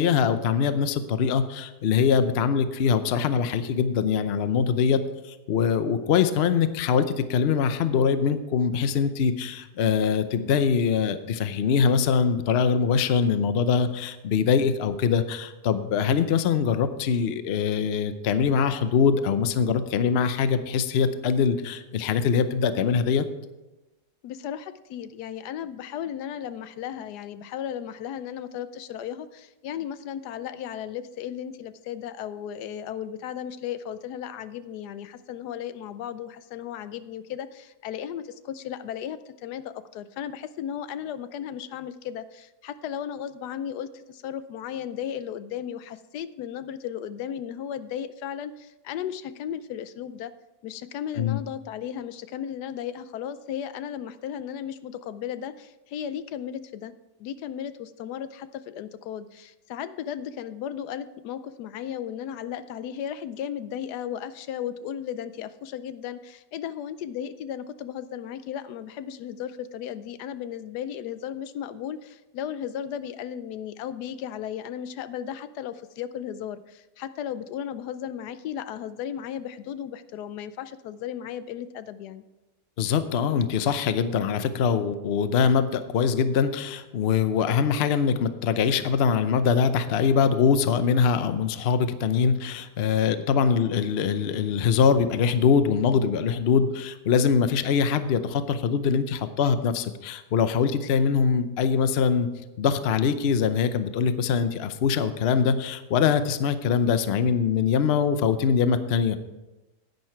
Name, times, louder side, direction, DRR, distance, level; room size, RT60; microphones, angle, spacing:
voice 1, 0.0-23.2 51.2-51.4 82.8-102.3 102.6-109.2, left 6 dB, 55° left, 11 dB, 0.7 m, -23 dB
voice 2, 24.2-50.3 50.6-56.9 57.2-82.2, left 9 dB, 80° left, 13 dB, 1.1 m, -35 dB
10.5 x 9.4 x 4.5 m, 1.1 s
omnidirectional pair, 1.7 m